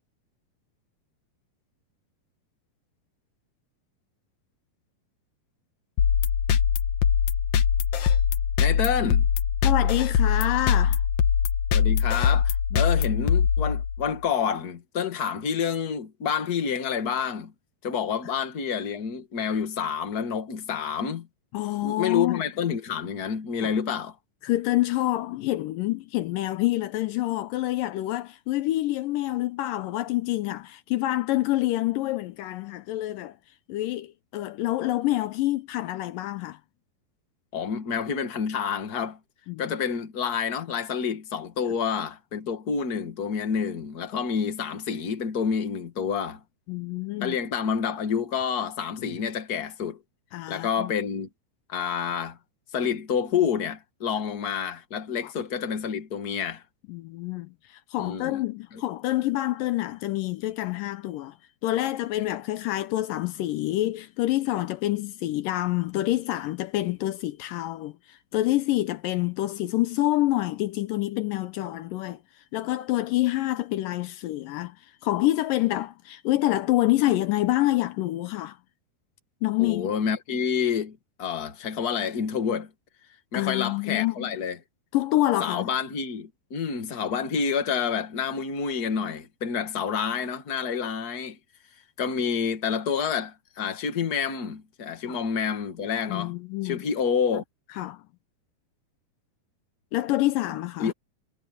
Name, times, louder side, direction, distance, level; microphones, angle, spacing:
sound 1, 6.0-14.2, left 7 dB, 60° left, 2.2 m, -22 dB
voice 1, 8.6-9.2 11.7-17.5 17.8-21.3 21.8-24.1 37.5-39.2 39.6-46.4 47.2-50.0 50.5-51.3 51.7-52.4 52.7-56.6 58.0-58.4 79.6-82.7 83.3-84.6 85.4-91.4 92.0-96.3 96.6-97.4 100.8-100.9, left 7 dB, 45° left, 1.3 m, -28 dB
voice 2, 9.6-11.0 21.5-22.4 23.6-23.7 24.4-33.4 33.7-36.6 39.5-39.8 46.7-47.4 49.0-49.2 50.3-50.9 56.9-61.4 61.6-72.2 72.5-74.8 75.0-78.6 79.4-79.9 83.3-84.3 84.9-85.7 95.0-95.2 96.1-96.8 97.8-98.0 99.9-100.9, left 16 dB, 80° left, 2.2 m, -27 dB
omnidirectional pair, 4.3 m